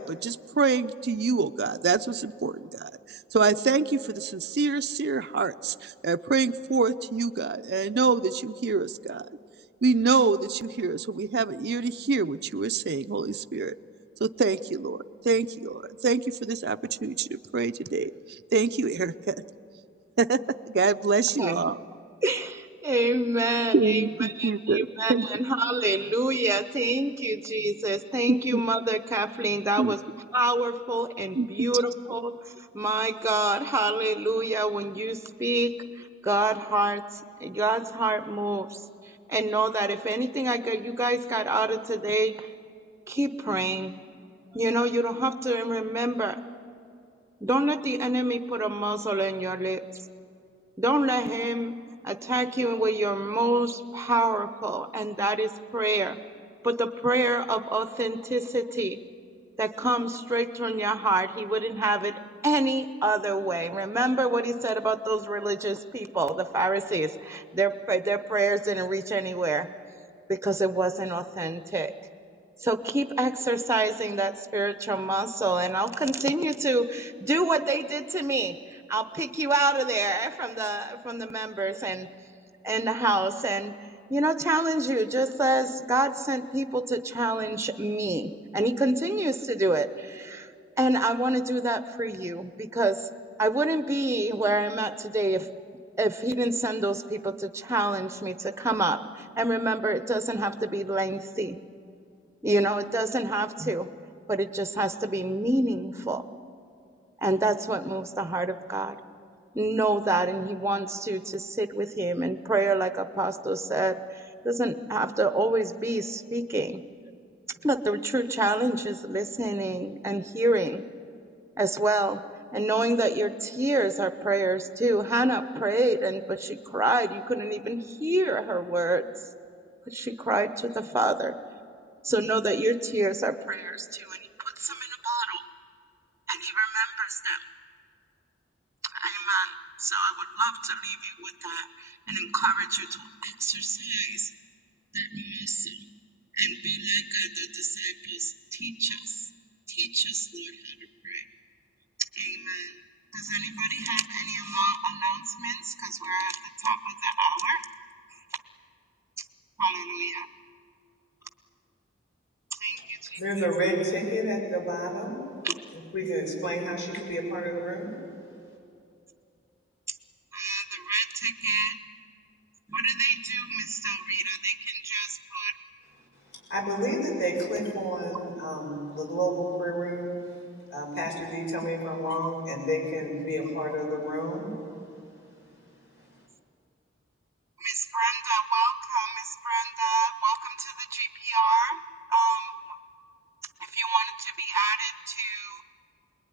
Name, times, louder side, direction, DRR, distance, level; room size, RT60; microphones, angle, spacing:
voice 1, 0.0-2.9 3.3-9.3 9.8-13.7 14.2-18.1 18.5-19.3 20.2-20.4 20.7-21.8 23.7-25.3 28.3-28.6 29.8-29.9 31.4-31.7, right 4 dB, 60° right, 13 dB, 0.6 m, -26 dB
voice 2, 22.2-30.0 30.3-35.7 36.2-37.0 37.4-38.8 39.3-42.5 43.1-43.9 44.5-46.4 47.4-49.8 50.8-51.7 52.0-56.2 56.6-59.0 59.6-62.1 62.4-69.7 70.3-71.9 72.6-82.1 82.6-83.7 84.1-90.5 90.8-93.0 93.4-95.5 96.0-101.6 102.4-103.9 104.3-106.2 107.2-109.0 109.5-116.8 117.6-120.8 121.6-122.2 122.5-129.1 129.9-131.4 132.0-135.4 136.3-137.4 138.9-139.5 139.8-144.3 144.9-145.8 146.3-149.1 149.7-150.7 151.0-151.3 152.2-152.7 153.1-157.6 159.6-160.3 162.6-163.2 165.4-165.5 170.3-171.8 172.7-175.5 187.6-191.8 192.1-192.5 193.6-195.6, right 2 dB, 15° right, 10 dB, 0.8 m, -27 dB
voice 3, 163.2-165.2 165.7-167.9 176.5-180.1 180.7-184.5 186.0-186.1, equal, 70° left, 0 dB, 7.1 m, -30 dB
26.0 x 21.5 x 9.8 m, 2.5 s
head